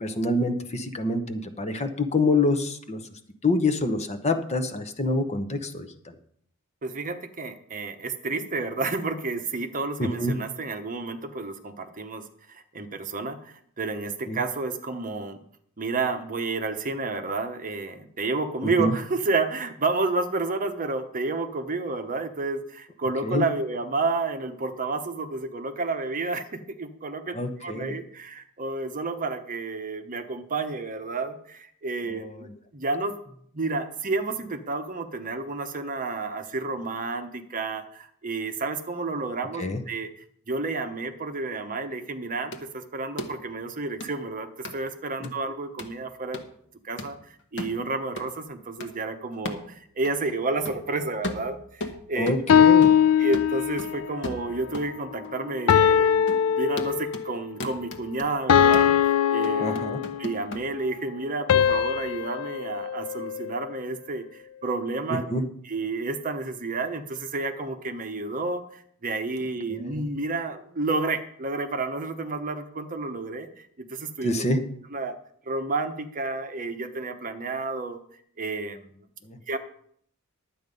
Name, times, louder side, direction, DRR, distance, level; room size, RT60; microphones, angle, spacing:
voice 1, 0.0-3.0 3.4-6.1 10.0-10.3 14.3-14.4 18.8-18.9 23.2-23.5 27.3-28.0 32.1-32.5 39.6-39.8 52.2-52.9 59.6-60.0 65.1-65.4 69.7-70.0 74.2-74.6 79.3-79.4, left 2 dB, 30° left, 7 dB, 1.0 m, -26 dB
voice 2, 6.8-15.4 15.8-46.4 46.8-47.2 47.5-52.3 53.2-56.3 56.5-59.8 60.2-65.3 65.6-74.4 74.9-75.1 75.5-78.0 78.4-78.9 79.5-79.6, right 3 dB, 40° right, 7 dB, 1.0 m, -30 dB
sound 1, 42.5-42.7 43.2-43.4 44.0-44.1 44.6-44.8 45.2-45.3 45.8-46.0 46.3-46.5 47.0-47.1 47.6-47.8 48.2-48.3 48.8-48.9 49.5-49.7 50.0-50.2 50.7-50.9 51.2-52.5 52.8-53.1 53.3-54.9 55.2-55.3 55.7-55.9 56.3-56.4 56.8-57.3 57.6-58.3 58.7-58.9 59.4-60.6, left 1 dB, 55° left, 1.3 m, -36 dB
sound 2, 52.5-54.0 55.7-57.3 58.5-60.4 61.5-63.8, left 8 dB, 85° left, 0.4 m, -21 dB
11.5 x 8.5 x 5.3 m, 0.65 s
head